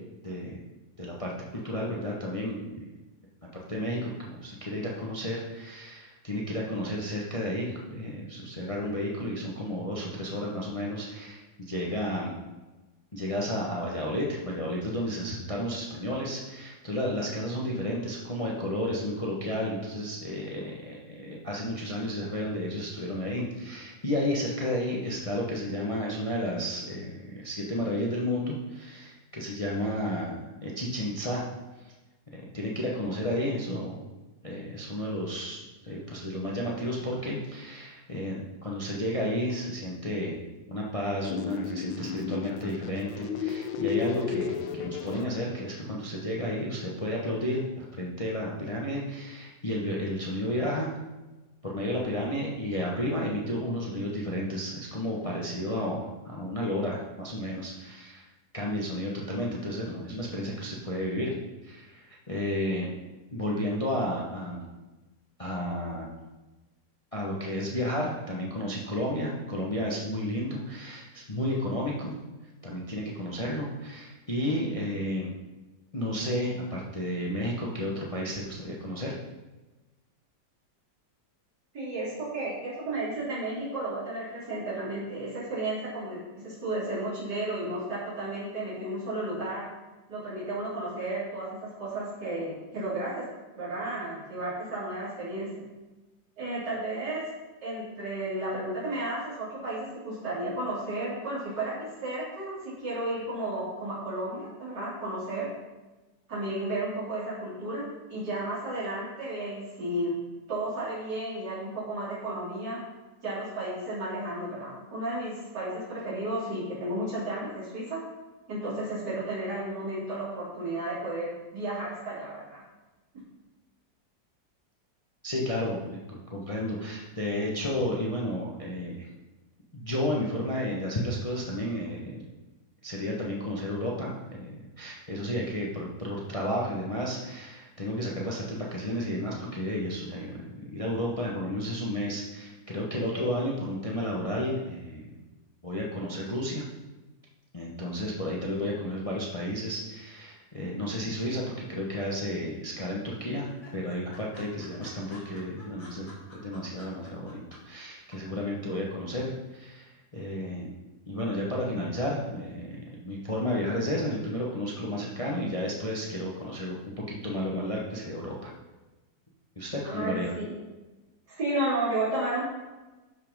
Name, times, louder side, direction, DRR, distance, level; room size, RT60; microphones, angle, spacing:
voice 1, 0.2-0.6 1.0-2.8 3.5-12.3 13.1-31.4 31.8-31.9 32.3-34.1 34.4-40.4 40.7-50.9 51.6-58.3 58.5-61.3 61.6-62.9 63.3-64.6 65.4-66.1 67.1-72.1 72.6-75.3 75.9-79.2 125.2-129.1 129.7-132.2 132.8-145.1 145.6-146.6 147.5-160.7 161.1-168.5 169.6-170.3, left 1 dB, 20° left, -3 dB, 1.1 m, -32 dB
sound 1, 41.2-45.2, left 8 dB, 90° left, 1.5 m, -33 dB
voice 2, 81.7-89.7 90.1-93.3 93.5-95.5 96.4-97.2 97.6-105.5 106.3-110.1 110.5-112.8 113.2-118.0 118.5-122.6 169.8-170.5 171.3-172.4, right 1 dB, 60° right, -9 dB, 4.2 m, -33 dB
sound 2, 152.7-152.8 153.0-153.1 153.4-157.8 158.1-158.2, left 1 dB, 45° left, 3.3 m, -51 dB
12.5 x 5.7 x 5.4 m, 1.1 s
omnidirectional pair, 2.0 m